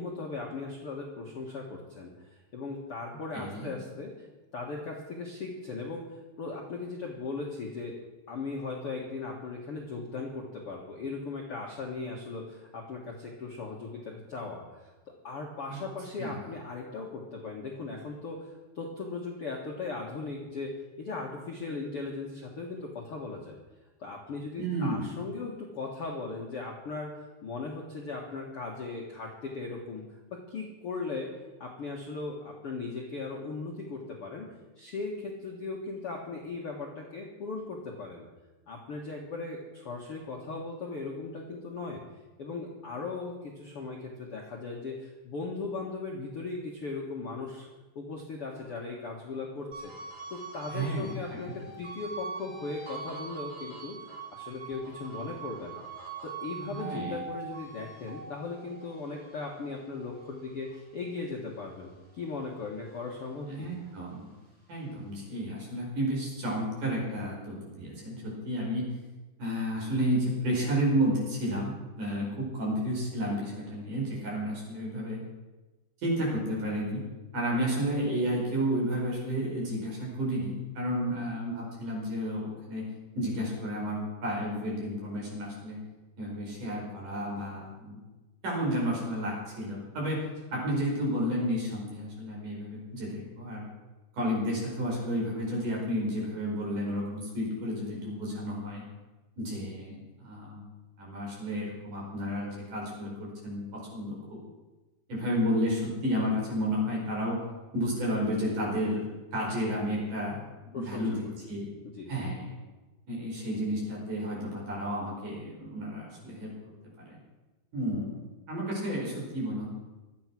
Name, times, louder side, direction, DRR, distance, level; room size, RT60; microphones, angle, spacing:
voice 1, 0.0-2.1 2.5-4.3 4.5-6.0 6.4-8.0 8.3-14.9 15.2-18.5 18.7-20.7 21.0-23.6 24.0-27.1 27.4-30.2 30.5-31.3 31.6-34.5 34.8-38.3 38.7-42.0 42.4-47.7 47.9-49.9 50.3-54.0 54.3-55.8 56.2-63.7 110.7-111.0 111.5-111.6 111.8-112.1, left 3 dB, 75° left, -1 dB, 1.3 m, -38 dB
voice 2, 3.3-3.7 15.7-15.9 16.2-16.4 24.6-25.1 50.7-51.4 56.7-57.2 63.5-64.3 64.7-68.9 69.4-75.2 76.0-77.0 77.3-82.8 83.2-85.8 86.2-88.0 88.4-90.2 90.5-93.7 94.1-98.8 99.4-100.6 101.0-104.4 105.1-107.4 107.7-110.4 110.7-111.7 112.1-112.6 113.1-116.5 117.0-117.2 117.7-118.2 118.5-119.7, equal, 40° right, -3 dB, 6.4 m, -31 dB
sound 1, 49.7-62.3 62.7-64.4, right 4 dB, 15° right, 2.3 m, -44 dB
24.5 x 8.9 x 6.1 m, 1.2 s
omnidirectional pair, 5.6 m